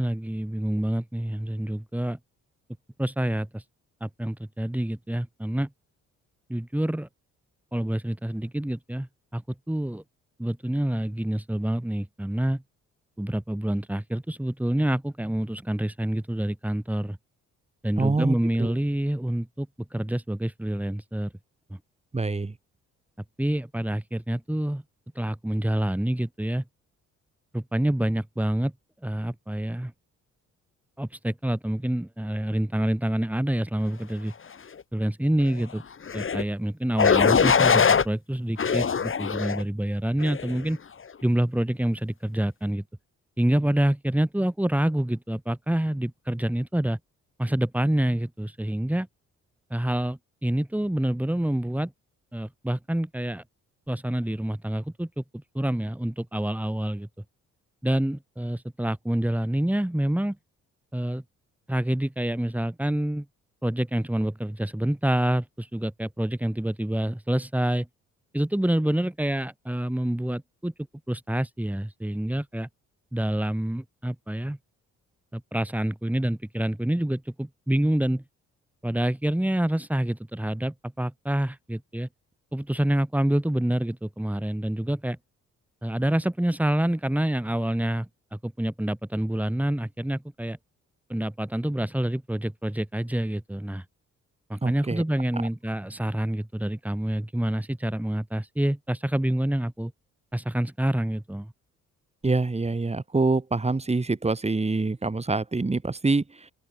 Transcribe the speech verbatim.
Lagi bingung banget nih dan juga cukup resah ya atas apa yang terjadi gitu ya. Karena jujur kalau boleh cerita sedikit gitu ya, aku tuh sebetulnya lagi nyesel banget nih karena beberapa bulan terakhir tuh sebetulnya aku kayak memutuskan resign gitu dari kantor dan juga Oh gitu, memilih untuk bekerja sebagai freelancer gitu. baik. Tapi pada akhirnya tuh setelah aku menjalani gitu ya, rupanya banyak banget, eee, apa ya, obstacle atau mungkin, eee, rintangan-rintangan yang ada ya selama bekerja di freelance ini gitu. Ya kayak mungkin awal-awal tuh saya dapat proyek tuh sedikit gitu, mulai dari bayarannya atau mungkin jumlah proyek yang bisa dikerjakan gitu. Hingga pada akhirnya tuh aku ragu gitu, apakah di pekerjaan itu ada masa depannya gitu. Sehingga, eee, hal ini tuh benar-benar membuat, eee, bahkan kayak suasana di rumah tanggaku tuh cukup suram ya untuk awal-awal gitu. Dan, eee, setelah aku menjalaninya memang Eee, tragedi kayak misalkan project yang cuman bekerja sebentar, terus juga kayak project yang tiba-tiba selesai, itu tuh bener-bener kayak, eee, membuatku cukup frustasi ya, sehingga kayak dalam apa ya, eee, perasaanku ini dan pikiranku ini juga cukup bingung dan pada akhirnya resah gitu terhadap apakah gitu ya, keputusan yang aku ambil tuh benar gitu kemarin dan juga kayak Eee, ada rasa penyesalan karena yang awalnya aku punya pendapatan bulanan, akhirnya aku kayak pendapatan tuh berasal dari projek-projek aja gitu. Nah, makanya aku Oke, tuh pengen paham. minta saran gitu dari kamu ya, gimana sih cara mengatasi rasa kebingungan yang aku rasakan sekarang gitu? Iya iya iya, aku paham sih situasi kamu saat ini. Pasti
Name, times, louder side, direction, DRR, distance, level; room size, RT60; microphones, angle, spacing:
voice 1, 0.0-2.2 3.0-3.6 4.0-5.7 6.5-7.1 7.7-10.0 10.4-12.6 13.2-17.2 17.8-21.3 21.7-21.8 23.4-24.8 25.1-26.6 27.5-28.7 29.0-29.9 31.0-34.3 34.9-35.8 36.1-40.8 41.2-42.8 43.4-47.0 47.4-49.1 49.7-51.9 52.3-53.4 53.9-57.1 57.8-60.4 60.9-61.2 61.7-63.2 63.6-67.9 68.3-70.7 71.1-72.7 73.1-74.6 75.3-78.2 78.8-82.1 82.5-85.2 85.8-90.6 91.1-93.8 94.5-99.9 100.3-101.5, right 1 dB, 5° right, 5.1 m, -27 dB
voice 2, 18.0-18.7 22.1-22.5 94.6-95.0 102.2-106.5, right 3 dB, 20° right, 6.9 m, -25 dB
sound 1, 36.1-36.4 37.0-38.0 38.6-39.6 40.2-40.6, left 6 dB, 45° left, 5.6 m, -21 dB
open air
cardioid pair, 90°, 30 cm